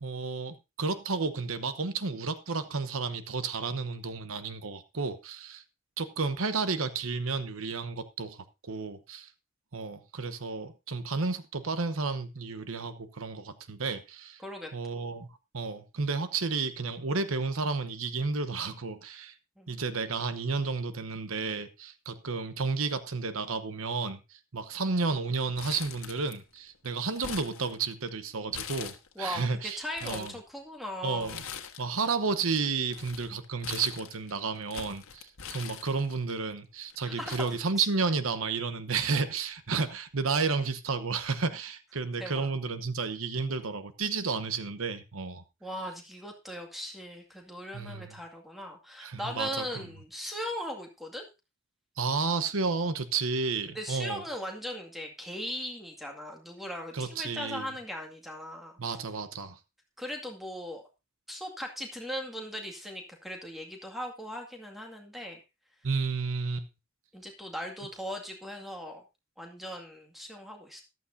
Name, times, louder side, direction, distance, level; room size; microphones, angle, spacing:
voice 1, 0.0-5.6 6.0-9.3 9.7-14.4 14.7-15.3 15.5-19.3 19.7-30.3 31.0-31.4 31.8-45.4 47.7-48.2 49.0-49.8 52.0-54.2 56.9-57.7 58.8-59.6 65.8-66.6, right 4 dB, 80° right, 1.0 m, -32 dB
Crumpling crinkling, 25.6-26.6 26.8-28.1 28.5-29.4 29.8-30.4 31.2-32.0 32.3-36.3 36.9-37.0 37.3-38.3 38.6-38.7 39.7-39.9, left 8 dB, 85° left, 1.5 m, -43 dB
voice 2, 29.2-31.4 37.0-37.4 37.8-37.9 42.2-42.5 45.6-51.3 53.7-58.7 60.0-60.8 61.3-65.4 67.1-69.0 69.4-70.8, equal, ahead, 2.1 m, -39 dB
14.0 x 12.5 x 2.7 m
head